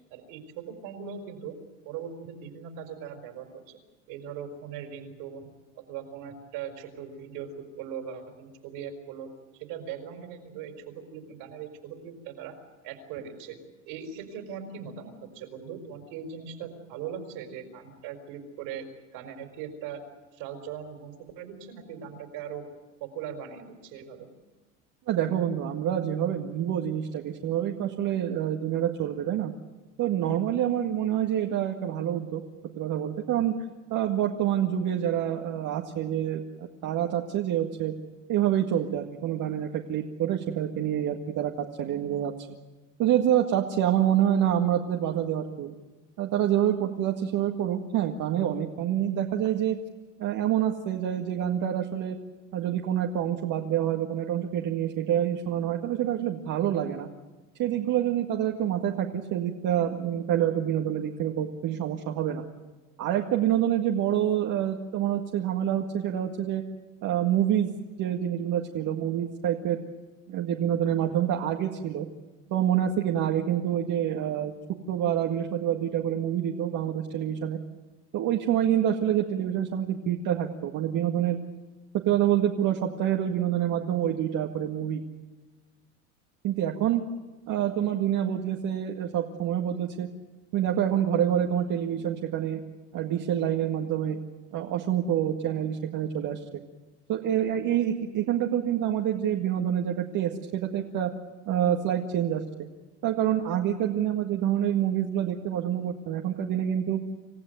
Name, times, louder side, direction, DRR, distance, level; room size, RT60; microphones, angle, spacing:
voice 1, 0.1-1.6 1.8-3.8 4.1-5.5 5.8-12.5 12.8-13.6 13.9-18.8 19.1-20.0 20.3-22.6 23.0-24.3, right 7 dB, 70° right, 6 dB, 4.8 m, -40 dB
voice 2, 25.1-29.5 30.0-32.4 32.8-33.5 33.9-37.9 38.3-42.3 43.0-45.7 46.2-49.8 50.2-52.2 52.5-57.1 57.6-62.5 63.0-66.6 67.0-67.7 68.0-69.8 70.3-72.1 72.5-74.5 74.9-77.6 78.1-81.4 82.1-85.0 86.4-87.0 87.5-90.1 90.5-92.6 92.9-94.2 94.5-96.6 97.1-101.1 101.5-102.4 103.0-107.0, right 10 dB, 55° right, 2 dB, 1.9 m, -27 dB
27.5 x 15.5 x 9.3 m, 1.2 s
supercardioid pair, 90°, 37 cm